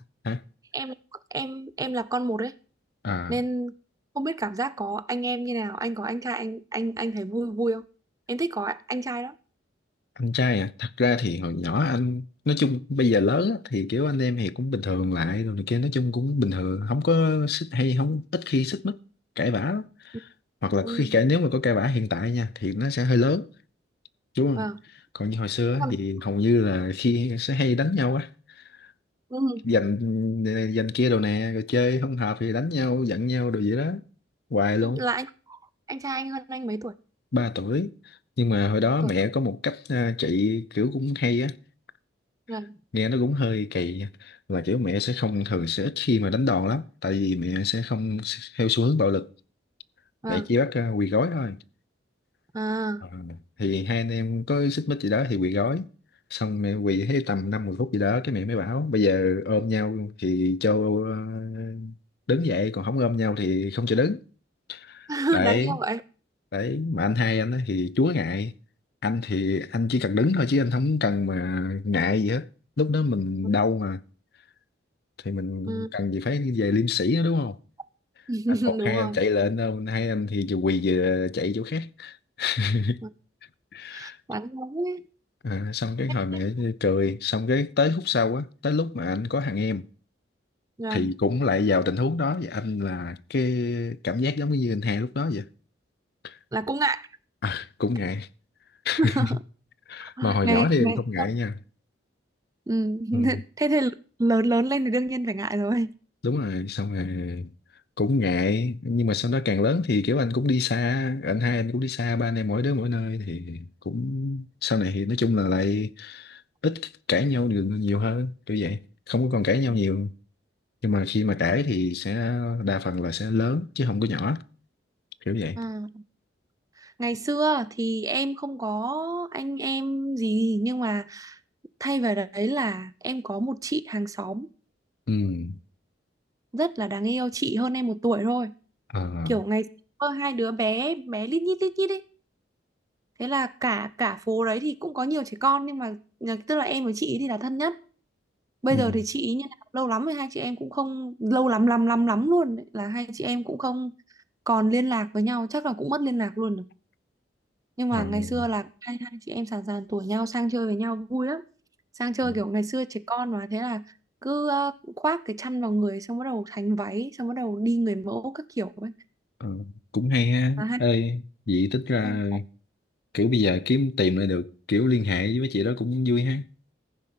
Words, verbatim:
Hả? Em em em là con một ấy, À. nên không biết cảm giác có anh em như nào, anh có anh trai anh anh anh thấy vui vui không? Em thích có anh trai lắm. Anh trai à? Thật ra thì hồi nhỏ anh nói chung bây giờ lớn á, thì kiểu anh em thì cũng bình thường lại rồi này kia, nói chung cũng bình thường, không có xích hay không ít khi xích mích cãi vã, hoặc là khi Ừ, cãi nếu mà có cãi vã hiện tại nha thì nó sẽ hơi lớn, đúng không? vâng. Còn như hồi xưa á, Còn thì hầu như là khi sẽ hay đánh nhau á, ừm, giành giành kia đồ nè, rồi chơi không hợp thì đánh nhau giận nhau đồ vậy đó, hoài luôn. là anh anh trai anh hơn anh mấy tuổi? Ba tuổi. Nhưng mà hồi đó Tuổi. mẹ có một cách à, trị kiểu cũng hay á, Vâng. nghe nó cũng hơi kỳ nha, là kiểu mẹ sẽ không thường sẽ ít khi mà đánh đòn lắm, tại vì mẹ sẽ không theo xu hướng bạo lực, mẹ Vâng. chỉ bắt à, quỳ gối thôi. À, Ờ, thì hai anh em có xích mích gì đó thì quỳ gối, xong mẹ quỳ thấy tầm năm mười phút gì đó cái mẹ mới bảo bây giờ ôm nhau thì cho ờ, đứng dậy, còn không ôm nhau thì không cho đứng. đánh nhau Đấy. vậy. Đấy mà anh hai anh ấy thì chúa ngại, anh thì anh chỉ cần đứng thôi chứ anh không cần mà ngại gì hết, lúc đó mình đau mà, thì mình Ừm. cần gì phải về liêm sĩ nữa đúng không? Anh một Đúng hai anh rồi. chạy lên đâu, hai anh thì vừa quỳ vừa chạy chỗ khác. Vâng, đánh nhau ấy. À, xong cái hồi mẹ cười, xong cái tới phút sau á, tới lúc mà anh có thằng em thì Vâng. cũng lại vào tình huống đó, và anh là cái cảm giác giống như anh hai lúc đó vậy. Là cũng ngại. À, cũng ngại, mà hồi nhỏ Ngày thì ngày không ngại nha. ừm, Ừ, thế thì lớn lớn lên thì đương nhiên phải ngại rồi. đúng rồi, xong rồi cũng ngại, nhưng mà sau đó càng lớn thì kiểu anh cũng đi xa, anh hai anh cũng đi xa, ba anh em mỗi đứa mỗi nơi thì cũng sau này thì nói chung là lại ít cãi nhau nhiều, nhiều hơn kiểu vậy, không có còn cãi nhau nhiều, nhưng mà khi mà cãi thì sẽ đa phần là sẽ lớn chứ không có nhỏ, kiểu vậy. Ừm. Ngày xưa thì em không có anh em gì, nhưng mà thay vào đấy là em có một chị hàng xóm Ừ. rất là đáng yêu, chị hơn em một tuổi thôi. À. Kiểu ngày xưa hai đứa bé bé lít nhít lít nhít ấy, thế là cả cả phố đấy thì cũng có nhiều trẻ con, nhưng mà tức là em với chị ấy thì là thân nhất. Bây giờ thì Ừ. chị ấy như nào lâu lắm rồi hai chị em cũng không, lâu lắm lắm lắm lắm luôn đấy, là hai chị em cũng không còn liên lạc với nhau, chắc là cũng mất liên lạc luôn rồi. Nhưng À. mà ngày xưa là hai hai chị em sàn sàn tuổi nhau, sang chơi với nhau vui lắm. Sang chơi kiểu ngày xưa trẻ con mà, thế là cứ ờ, khoác cái chăn vào người, xong bắt đầu thành váy, xong bắt đầu đi người mẫu các kiểu ấy. Ờ, cũng hay ha. À, hai Ê, vậy tính em ra kiểu bây giờ kiếm tìm lại được kiểu liên hệ với chị đó cũng vui ha.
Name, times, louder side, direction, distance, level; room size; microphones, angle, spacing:
voice 1, 1.3-2.5 3.3-3.7 4.1-7.9 8.3-9.4 20.8-21.1 24.5-24.8 25.8-26.0 29.3-29.6 34.8-35.6 35.9-36.9 39.0-39.1 42.5-42.8 50.2-50.5 52.5-53.0 65.1-66.0 75.7-75.9 78.3-79.2 83.0-83.1 83.9-85.0 90.8-91.1 96.5-97.1 99.0-99.4 100.2-101.3 102.7-103.9 104.2-105.9 119.7-119.8 125.6-126.0 126.8-131.4 131.8-134.5 136.5-138.5 139.3-139.7 140.0-142.0 143.2-147.8 148.6-149.5 149.7-153.9 154.5-156.7 157.8-161.4 162.0-163.9 164.2-168.9 170.6-170.8 172.0-172.2, right 2 dB, 20° right, 0.5 m, -27 dB
voice 2, 3.0-3.4 10.2-19.0 19.4-20.2 20.6-23.5 24.4-24.7 25.1-28.3 29.6-34.0 34.5-35.0 37.3-37.9 38.4-41.5 42.9-49.3 50.3-51.6 53.1-55.9 56.3-61.9 62.3-64.2 64.7-65.1 65.3-65.8 66.5-68.5 69.0-72.5 72.8-74.0 75.2-77.6 78.7-83.0 83.7-84.2 85.4-89.8 90.9-95.5 96.2-96.4 97.4-98.3 98.9-99.1 99.9-101.5 103.1-103.4 106.2-107.5 108.0-118.8 119.1-120.1 120.8-124.4 125.3-125.6 135.1-135.6 138.9-139.4 148.7-149.0 157.9-158.4 162.2-162.3 169.4-172.5 173.1-176.5, left 3 dB, 55° left, 0.6 m, -25 dB
15.0 x 9.7 x 5.8 m
head